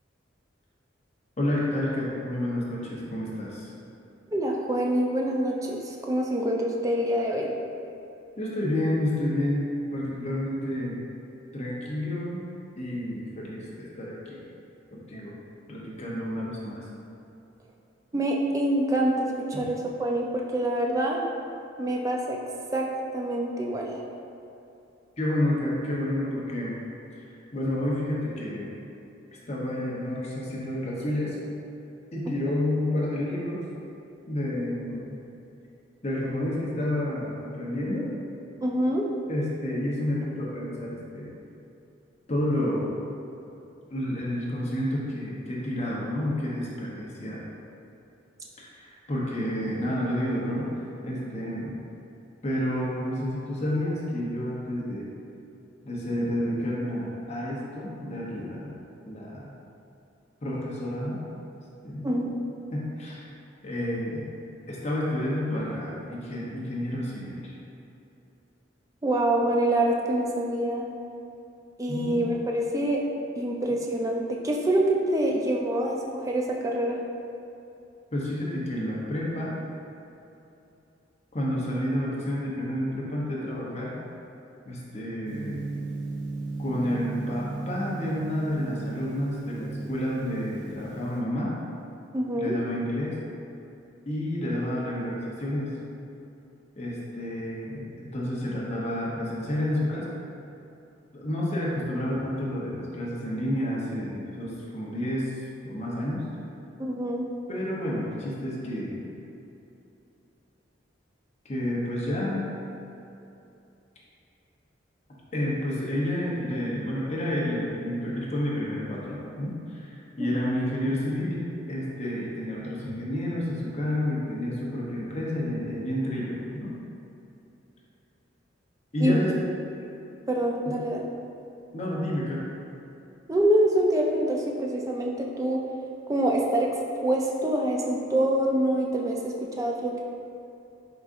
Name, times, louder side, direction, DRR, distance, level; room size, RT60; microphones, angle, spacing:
voice 1, 1.4-3.7 8.4-11.0 11.5-12.5 12.7-14.4 14.9-15.4 15.7-16.8 19.5-19.6 25.2-26.8 27.5-28.7 29.3-31.4 32.1-33.6 34.3-35.1 36.0-38.1 39.3-41.3 42.3-43.0 43.9-47.4 48.6-50.7 51.0-51.8 52.4-55.1 55.8-58.7 59.0-59.5 60.4-61.2 61.8-62.1 62.7-63.3 63.6-64.3 64.7-67.5 71.9-72.2 78.1-79.5 81.3-83.9 84.6-85.7 86.6-91.5 92.4-93.1 94.0-95.7 96.8-100.0 101.1-105.3 105.6-106.2 107.5-109.0 111.4-112.5 115.3-126.8 128.9-129.3 130.6-130.7 131.7-132.4, left 1 dB, 35° left, -5 dB, 0.7 m, -30 dB
voice 2, 4.3-7.5 18.1-21.2 21.8-22.4 22.7-22.8 23.1-24.0 38.6-39.1 62.0-62.4 69.0-70.9 71.8-73.0 73.4-77.0 92.1-92.6 106.8-107.3 120.2-120.4 129.0-129.2 129.8-129.9 130.3-131.0 133.3-135.6 136.1-136.7 137.0-140.0, right 1 dB, 20° right, -1 dB, 0.4 m, -26 dB
Gong, 85.2-91.1, right 3 dB, 75° right, 0.8 m, -35 dB
4.9 x 3.6 x 2.5 m, 2.8 s
head